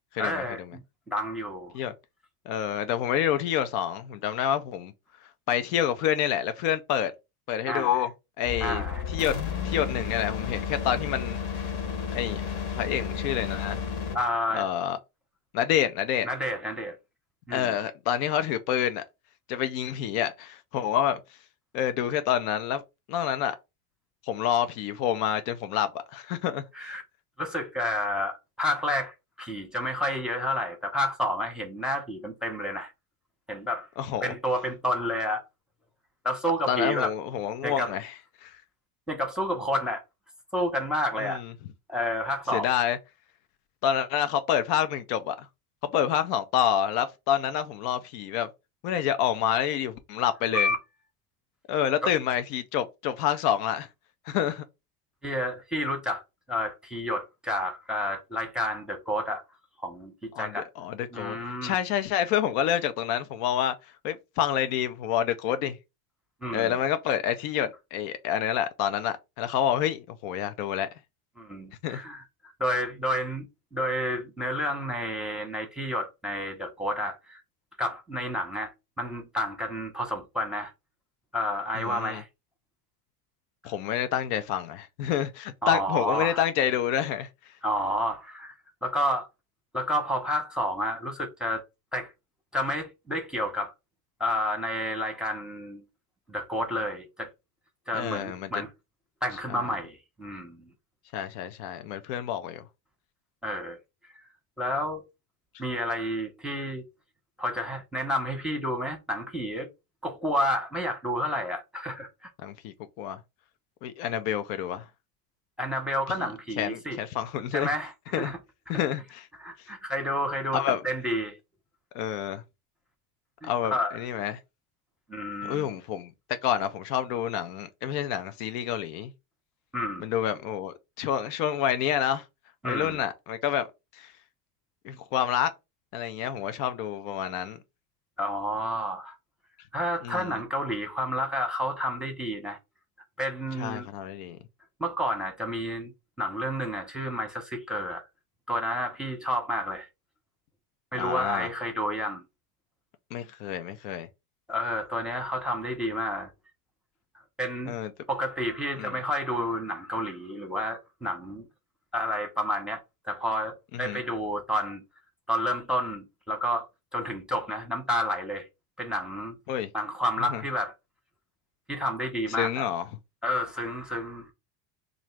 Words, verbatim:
เคยเอดูไหมเคอยดูไหมดังอยู่ที่หยดเออแต่ผมไม่ได้ดูที่หยดสองผมจำได้ว่าผมไปเที่ยวกับเพื่อนนี่แหละแล้วเพื่อนเปิดเปิดให้อ่าดูไอ้อ่าที่หยดที่หยดหนึ่งเนี่ยแหละผมเห็นแค่ตอนที่มันไอ้พระเอกมันชื่ออะไรนะอ่เออาณเดชน์ณเดชน์ณเดชน์ณเดชน์อืเออมตอนที่เขาถือปืนอ่ะจะไปยิงผีอ่ะผมว่าแบบเออดูแค่ตอนนั้นแล้วนอกนั้นอ่ะผมรอผีโผล่มาจนผมหลับอ่ะ รู้สึกเอ่อภาคแรกผีจะไม่ค่อยเยอะเท่าไหร่แต่ภาคสองอะเห็นหน้าผีกันเต็มเลยนะเห็นแบบโอ้โหเป็นตัวเป็นตนเลยอะแล้วสู้กับตอนนั้นผมผีแบบผมก็อย่างกับง่วงไงอย่างกับสู้กับคนอะสู้กันมากอืเลยอะมเออภาคสองเสียดายตอนนั้นน่ะเขาเปิดภาคหนึ่งจบอ่ะเขาเปิดภาคสองต่อแล้วตอนนั้นน่ะผมรอผีแบบเมื่อไหร่จะออกมาแล้วอยู่ดีผมหลับไปเลยเออแล้วก็ตื่นมาอีกทีจบจบภาคสองอ่ะ ที่ที่รู้จักเอ่อทีหยดจากเอ่อรายการ The Ghost อะของพี่อ๋อเดอะแจ็คอะอ๋อเดอะโกอืดมใช่ใช่ใช่เพื่อนผมก็เริ่มจากตรงนั้นผมบอกว่าเฮ้ยฟังอะไรดีผมบอกเดอะโกดดิอืมเออแล้วมันก็เปิดไอ้ที่หยดไอ้อันนั้นแหละตอนนั้นอ่ะแล้วเขาบอกเฮ้ยโอ้โหอยากดูแหละ อืม โดยโดยโดยเนื้อเรื่องในในที่หยดในเดอะโก t อะกับในหนังอะมันต่างกันพอสมควรนะเอ่อไออืว่าไหมมผมไม่ได้ตั้งใจฟังไง อ๋อ ตั้งผมก็ไม่ได้ตั้งใจดูด้วย อ๋อแล้วก็แล้วก็พอภาคสองอะรู้สึกจะแต่จะไม่ได้เกี่ยวกับเอ่อในรายการ The Ghost เลยจะจะเออเหมือนมันจะเหมือนแต่งขึ้นใช่มาใหม่อืมใช่ใช่ใช่เหมือนเพื่อนบอกอยู่เออแล้วมีอะไรที่พอจะให้แนะนำให้พี่ดูไหมหนังผีก็กลัวๆไม่อยากดูเท่าไหร่อ่ะ หนังผีก็กลัวอุ้ยแอนนาเบลเคยดูปะ แอนนาเบลก็ผีหนังผีแคทสิแคทฟังคุณด้วย ใช่ไหม เคยดูเคยดูตื่นเอาแบบเต้นดีเออเอาแบบก็อันนี้ไหมอืเอ้ยผมมผมแต่ก่อนอะผมชอบดูหนังเอ้ยไม่ใช่หนังซีรีส์เกาหลีอืมมันดูแบบโอ้โหช่วงช่วงวัยเนี้ยเนาะวัยอืมรุ่นอะมันก็แบบความรักอะไรเงี้ยผมก็ชอบดูประมาณนั้นอ๋อถ้าอืถ้ามหนังเกาหลีความรักอะเขาทำได้ดีนะเป็นใช่เขาทำได้ดีเมื่อก่อนอะจะมีหนังเรื่องหนึ่งอะชื่อ My Sister อะตัวนั้นอะพี่ชอบมากเลยไม่อ่รู้ว่าไอซ์เคายดูยังไม่เคยไม่เคยเออตัวเนี้ยเขาทำได้ดีมาก เป็นเออแต่ปกติพี่จะอืมไม่ค่อยดูหนังเกาหลีหรือว่าหนังอะไรประมาณเนี้ยแต่พออืมได้ไปดูตอนตอนเริ่มต้นแล้วก็จนถึงจบนะน้ำตาไหลเลยเป็นหนังเฮ้ย หนังความรักที่แบบที่ทำได้ดี มากอ่ะซึ้งเหรอเออซึ้งซึ้ง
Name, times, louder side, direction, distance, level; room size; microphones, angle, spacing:
voice 1, 0.2-0.8 1.1-1.7 7.7-7.9 8.6-9.0 14.1-14.7 16.2-16.9 17.5-17.7 26.7-27.0 27.4-32.9 33.5-33.9 34.2-35.4 36.2-37.1 37.6-37.9 39.1-40.0 40.5-41.4 41.9-42.7 50.5-50.8 52.0-52.1 55.2-56.2 56.5-59.4 59.8-60.7 61.1-61.8 66.4-66.8 71.4-73.5 73.7-77.4 77.8-80.7 81.3-82.3 85.6-86.5 87.6-88.5 88.8-89.3 89.7-91.6 91.9-92.1 92.5-93.7 94.2-95.8 96.3-97.3 97.9-98.7 99.2-100.7 103.4-103.8 104.6-105.0 105.6-106.8 107.4-109.7 110.0-112.1 115.6-117.0 117.5-118.4 118.7-118.8 119.4-121.4 123.4-124.0 125.1-125.7 129.7-130.1 132.6-133.0 138.2-139.2 139.7-142.6 143.2-143.9 144.8-145.9 146.2-148.1 148.5-149.9 150.9-152.2 154.5-156.3 157.4-157.7 158.1-161.5 161.9-162.8 163.0-164.8 165.3-166.7 166.9-168.4 168.8-169.4 169.7-170.7 171.7-172.6 173.2-174.3, equal, ahead, 0.9 m, -30 dB
voice 2, 2.5-4.9 5.5-7.1 7.5-8.1 8.4-8.8 9.1-9.4 9.6-11.7 12.1-12.4 12.7-13.8 14.5-15.0 15.5-16.3 17.5-19.0 19.5-21.2 21.7-22.8 23.1-23.6 24.2-26.9 34.0-34.3 36.7-38.1 38.4-38.6 41.2-41.5 42.5-43.0 43.8-45.5 45.9-48.5 48.8-50.7 51.7-53.9 54.3-54.6 60.3-63.7 64.0-65.8 66.5-70.9 71.8-72.0 81.7-82.2 83.6-87.3 97.9-98.5 99.5-99.7 101.1-102.6 112.4-113.2 113.8-114.8 116.2-116.3 116.6-117.7 118.1-118.3 118.7-119.2 120.5-120.8 121.9-122.4 123.4-124.3 125.4-126.1 126.4-129.1 130.0-132.2 132.6-133.7 134.0-134.1 134.8-135.5 135.9-137.6 140.0-140.4 143.6-144.4 151.0-151.5 153.1-154.1 157.7-157.9 158.8-158.9 163.7-164.0 169.5-169.7 170.3-170.4 172.4-172.8, left 10 dB, 75° left, 0.7 m, -28 dB
sound 1, 8.5-14.3, left 6 dB, 55° left, 1.2 m, -32 dB
3.1 x 2.6 x 4.4 m
supercardioid pair, 120°, 47 cm